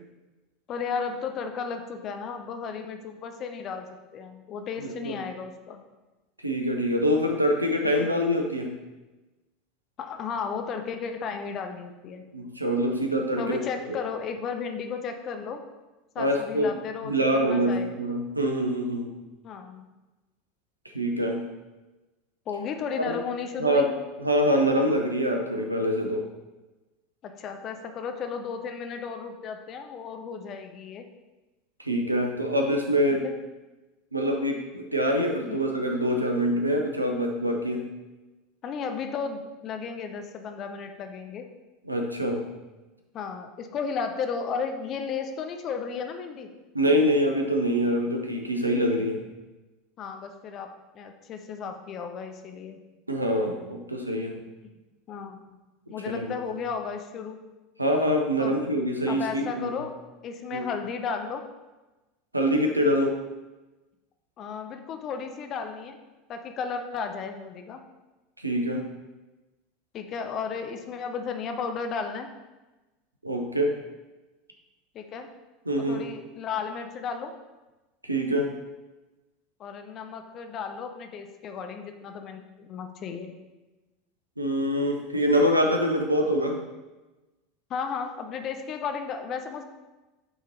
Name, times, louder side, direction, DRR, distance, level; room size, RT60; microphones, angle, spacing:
voice 1, 0.7-3.9 4.1-5.9 8.0-8.1 10.0-12.2 13.4-15.6 16.1-17.9 19.4-19.9 22.5-23.9 27.2-31.1 33.2-33.3 35.5-35.6 38.6-41.5 43.1-46.5 50.0-50.7 50.9-52.8 55.1-55.6 55.9-57.4 58.4-58.6 59.1-61.4 64.4-66.0 66.3-67.8 69.9-72.3 74.9-75.3 75.9-77.3 79.6-83.3 87.7-89.6, left 6 dB, 35° left, 6 dB, 0.7 m, -34 dB
voice 2, 4.8-5.2 6.4-8.7 12.3-13.6 13.9-14.0 16.2-16.7 17.0-19.1 20.9-21.4 23.1-23.2 23.6-23.9 24.2-26.2 31.8-33.3 34.1-37.8 41.9-42.4 46.7-49.2 53.1-54.4 56.0-56.3 57.8-59.7 60.5-60.6 62.3-63.2 68.4-68.8 73.2-73.8 75.7-76.0 78.0-78.5 84.4-86.6, equal, 85° right, 2 dB, 0.8 m, -25 dB
8.0 x 3.7 x 4.2 m, 1.1 s
figure-of-eight pair, 80°, 0 cm